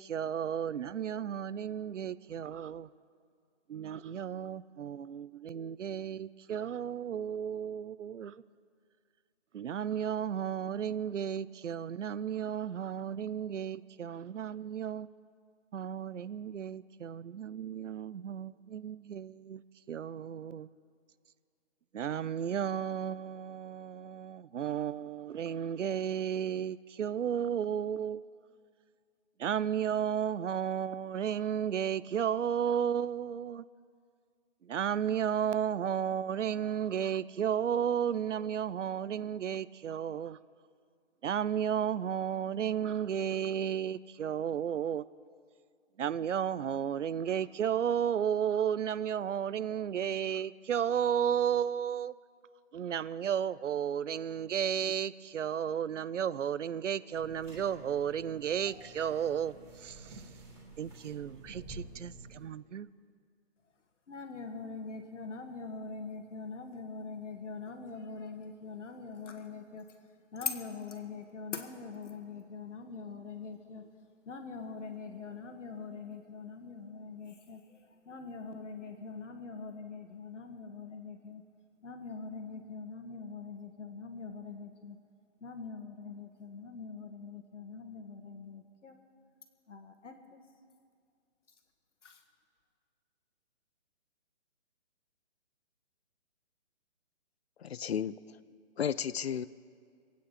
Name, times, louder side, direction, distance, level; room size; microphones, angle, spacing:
voice 1, 0.0-2.9 3.7-8.4 9.5-15.1 15.7-19.6 19.9-20.7 21.9-28.2 29.4-33.6 34.6-40.4 41.2-45.0 46.0-52.1 52.7-60.2 60.8-62.9, right 8 dB, 90° right, 0.7 m, -33 dB
sound 1, 57.1-62.4, right 1 dB, 10° right, 2.9 m, -50 dB
voice 2, 64.1-69.9 70.3-73.9 74.3-81.4 81.8-85.0 85.4-89.0 89.7-90.4 92.0-92.2, left 4 dB, 85° left, 1.8 m, -43 dB
voice 3, 97.6-98.2 98.8-99.5, left 8 dB, 60° left, 0.6 m, -33 dB
26.5 x 9.3 x 4.3 m
hypercardioid pair, 175°, 36 cm